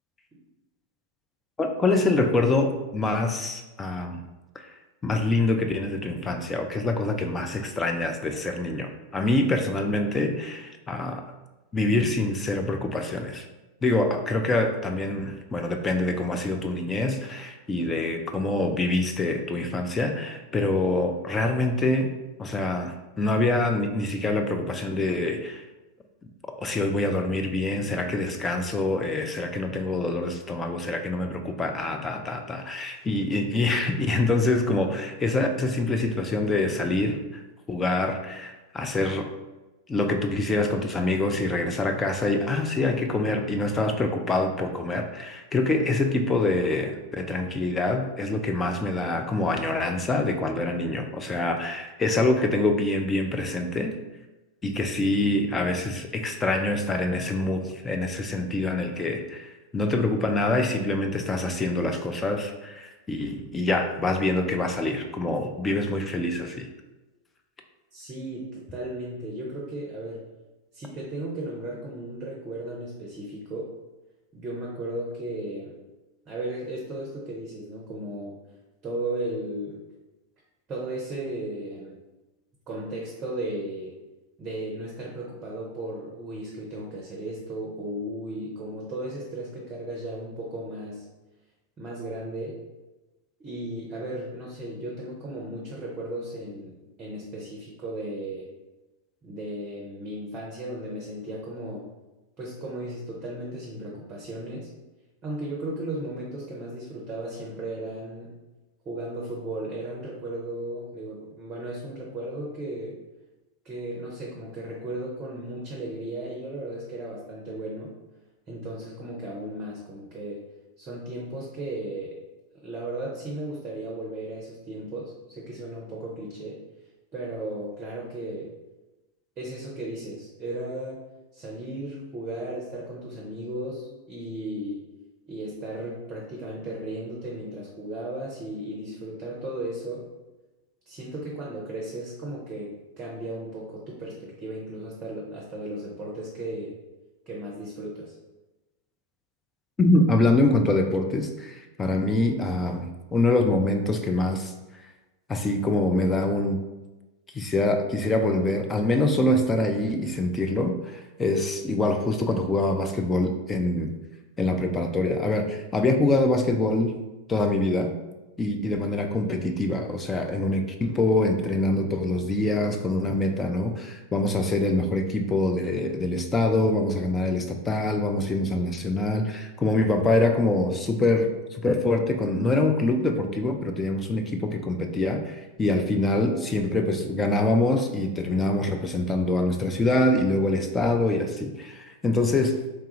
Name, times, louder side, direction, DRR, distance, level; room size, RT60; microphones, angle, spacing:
voice 1, 1.6-4.2 4.6-4.7 5.0-11.2 11.7-13.4 13.8-22.1 22.4-25.6 26.6-37.4 37.7-39.3 39.9-54.0 54.6-66.7 149.8-154.5 155.3-156.6 157.3-163.9 164.4-167.0 167.3-167.9 168.4-192.6, left 2 dB, 15° left, 4 dB, 0.3 m, -25 dB
voice 2, 67.9-70.2 70.7-73.7 74.3-75.7 76.3-78.4 78.8-79.8 80.7-82.0 82.7-83.9 84.4-91.1 91.8-92.6 93.4-98.5 99.2-101.9 102.4-104.7 105.2-108.3 108.8-112.9 113.6-117.9 118.5-120.4 120.8-122.2 122.5-126.6 127.1-128.5 129.4-131.0 131.3-134.9 135.3-140.1 140.9-146.7 147.3-148.1, right 1 dB, 25° right, -3 dB, 0.6 m, -35 dB
3.2 x 2.3 x 2.9 m, 1.1 s
figure-of-eight pair, 90°, 0 cm